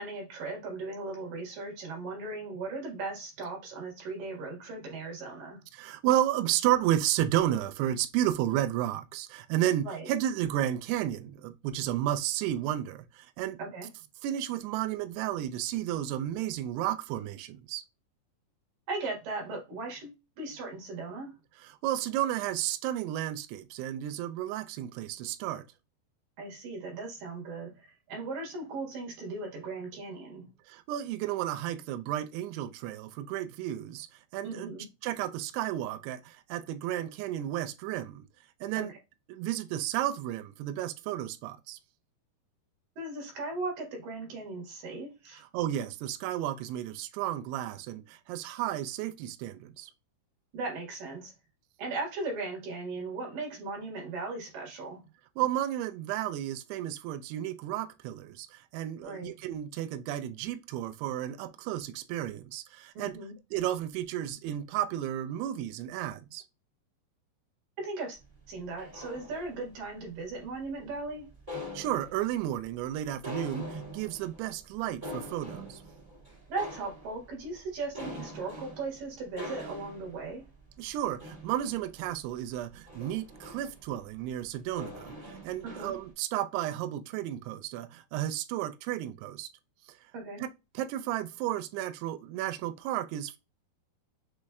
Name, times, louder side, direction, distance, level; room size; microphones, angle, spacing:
voice 1, 0.0-5.6 9.8-10.1 13.6-13.9 18.9-21.3 26.4-30.5 34.4-34.8 38.8-38.9 43.0-45.4 50.5-51.3 51.8-55.0 59.0-59.3 62.9-63.3 67.8-68.2 68.5-71.3 76.5-80.4 85.6-85.9 90.1-90.4, right 3 dB, 65° right, 3.0 m, -37 dB
voice 2, 5.7-13.6 14.2-17.8 21.6-25.6 30.7-34.1 34.3-34.7 35.0-38.3 38.6-38.9 39.3-41.8 45.4-49.9 55.4-63.2 63.5-66.4 71.7-75.8 80.8-89.5 90.4-90.5 90.8-93.4, right 12 dB, 85° right, 2.5 m, -32 dB
sound 1, 68.2-86.1, equal, 15° right, 1.2 m, -45 dB
6.4 x 3.1 x 2.3 m
omnidirectional pair, 4.7 m